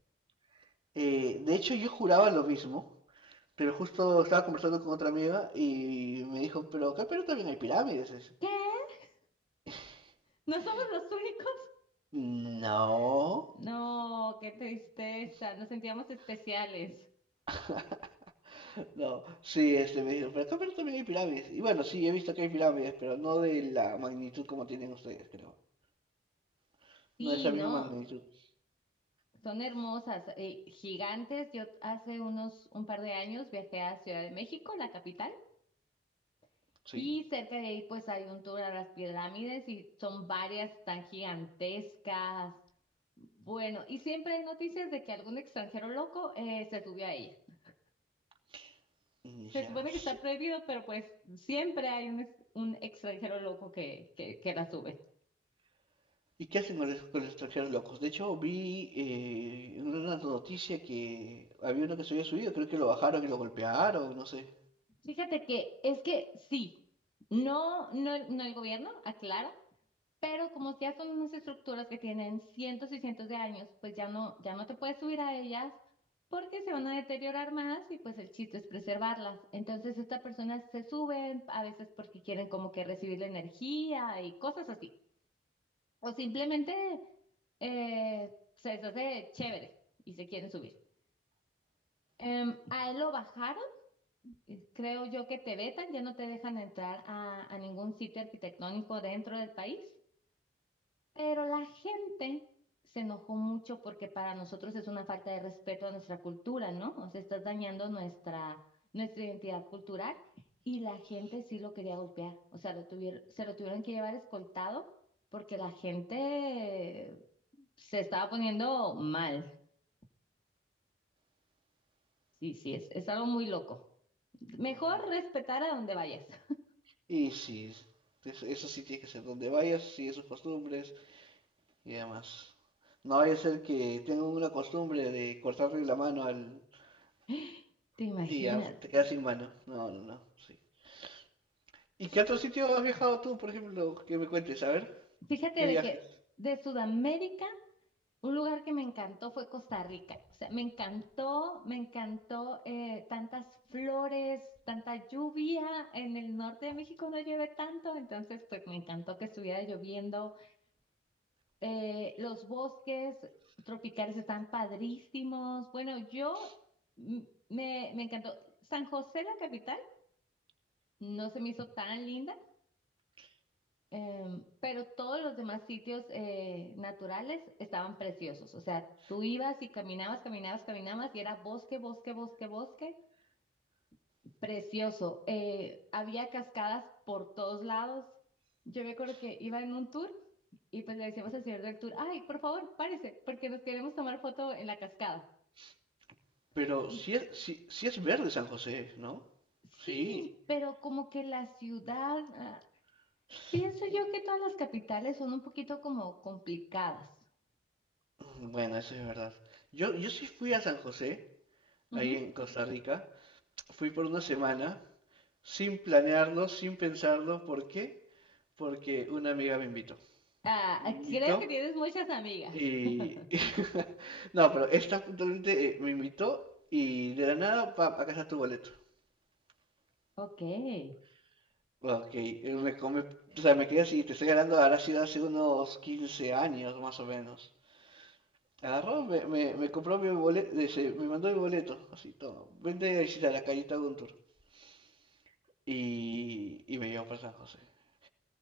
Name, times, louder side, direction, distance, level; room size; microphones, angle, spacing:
voice 1, 1.0-2.8 3.2-8.3 9.7-10.0 12.1-13.4 17.5-18.0 18.5-25.5 27.2-28.2 36.9-37.1 48.5-48.7 49.2-50.2 56.5-64.5 127.1-127.8 128.2-131.3 131.9-132.5 133.0-136.9 138.3-138.6 138.9-140.2 140.8-141.2 142.0-144.9 145.6-145.8 173.2-173.3 195.6-195.7 196.6-199.2 199.8-200.2 203.3-203.5 208.2-211.2 211.9-213.3 213.8-214.8 215.4-217.9 218.6-219.8 220.8-221.4 222.5-226.4 226.7-228.8 231.8-237.5 237.8-238.1 238.6-244.1 244.5-244.8 245.7-247.6, right 1 dB, 30° right, 2.6 m, -33 dB
voice 2, 8.4-9.1 10.5-11.6 13.6-17.0 27.2-27.9 29.4-35.4 37.0-42.5 43.2-47.3 49.5-54.9 65.0-66.2 66.5-66.7 67.3-69.5 70.2-75.7 76.3-84.8 86.0-87.0 87.6-88.3 88.6-89.7 90.1-90.7 92.2-93.7 94.2-99.8 101.2-102.4 102.9-108.6 108.9-110.2 110.7-112.3 112.6-114.8 115.3-117.2 117.8-119.5 122.4-123.8 124.4-126.6 137.3-137.6 138.0-138.7 142.0-142.2 145.3-145.9 146.4-147.6 148.2-153.4 153.7-160.5 161.6-163.2 163.7-166.5 167.0-168.4 168.7-169.8 171.0-172.4 173.9-177.4 177.7-178.8 179.1-182.9 184.4-188.0 188.7-190.1 190.7-195.2 196.9-197.0 199.9-202.6 203.5-207.1 211.9-212.2 220.4-222.7 223.0-223.3 230.2-230.9, left 1 dB, 30° left, 2.8 m, -38 dB
23.0 x 19.5 x 8.3 m
head